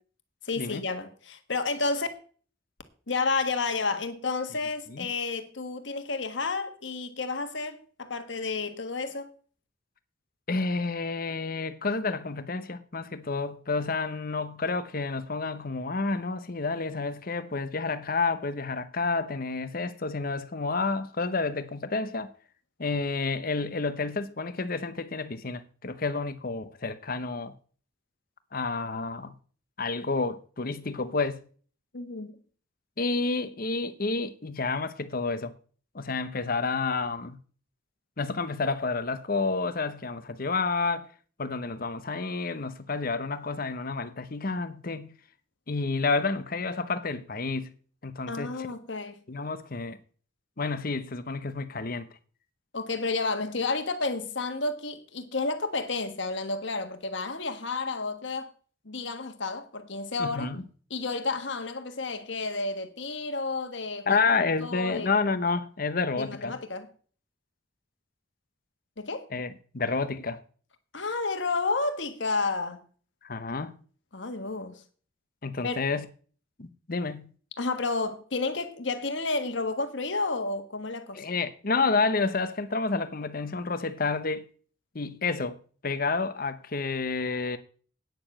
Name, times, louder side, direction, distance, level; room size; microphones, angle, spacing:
voice 1, 0.4-2.1 3.1-9.3 31.9-32.3 48.3-49.2 52.7-58.5 58.8-60.5 60.9-64.2 64.6-65.1 66.2-66.9 69.0-69.3 70.9-72.8 74.1-74.8 75.6-75.8 77.6-81.2, left 3 dB, 65° left, 1.5 m, -31 dB
voice 2, 10.5-22.3 22.8-27.5 28.5-29.3 29.8-31.4 33.0-35.5 35.9-37.4 38.2-41.1 41.4-45.1 45.7-47.7 48.0-48.7 49.3-50.0 50.6-52.1 60.2-60.6 64.1-66.5 69.3-70.4 73.2-73.8 75.4-76.0 76.6-77.3 81.1-84.4 84.9-85.6 85.8-87.6, left 4 dB, 45° left, 0.9 m, -30 dB
9.3 x 7.0 x 7.7 m
head